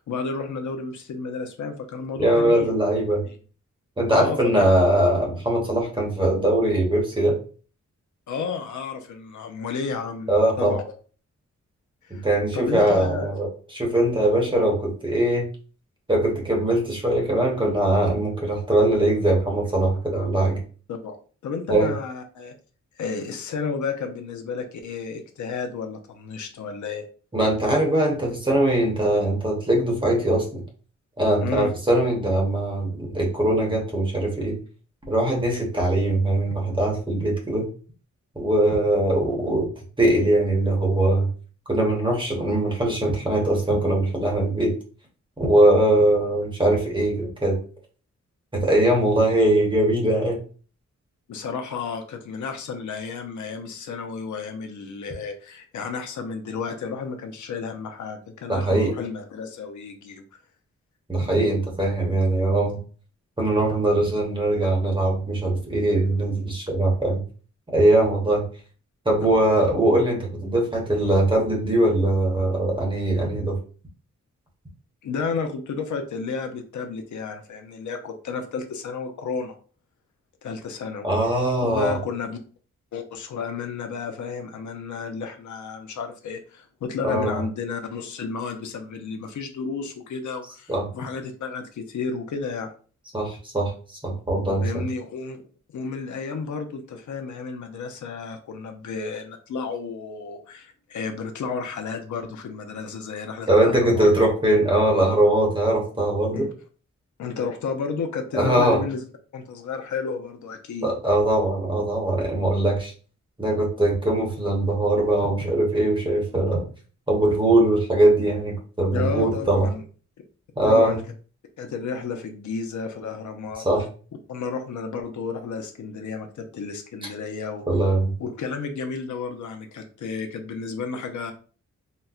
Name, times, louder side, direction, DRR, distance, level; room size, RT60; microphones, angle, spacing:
voice 1, 0.0-2.7 3.2-3.4 4.1-4.7 8.3-10.3 10.6-10.8 12.0-12.3 12.5-13.3 20.9-21.1 21.4-22.5 23.0-27.0 31.4-31.7 51.3-60.2 75.0-79.5 80.4-82.4 82.9-92.7 94.6-95.4 95.7-104.1 106.3-106.5 107.2-109.0 109.3-110.9 118.9-119.8 120.6-121.0 121.6-123.6 124.3-127.6 128.2-131.3, left 5 dB, 85° left, 5 dB, 0.6 m, -32 dB
voice 2, 2.2-3.2 4.0-7.4 10.3-10.7 12.1-15.5 16.1-20.6 21.7-21.9 27.3-30.6 31.2-34.6 35.1-37.7 38.4-39.7 40.0-41.3 41.7-44.7 45.4-47.6 48.5-50.4 58.5-58.9 61.1-62.8 63.4-67.2 67.7-68.4 69.0-73.6 81.0-82.0 87.0-87.4 90.7-90.9 93.1-93.7 94.0-94.8 103.5-106.5 108.3-108.8 110.8-112.9 113.4-116.7 117.1-119.7 120.6-121.0 123.6-123.8 127.7-128.1, right 1 dB, 15° right, -1 dB, 0.9 m, -21 dB
4.1 x 2.1 x 2.4 m, 0.39 s
wide cardioid pair, 145°, 29 cm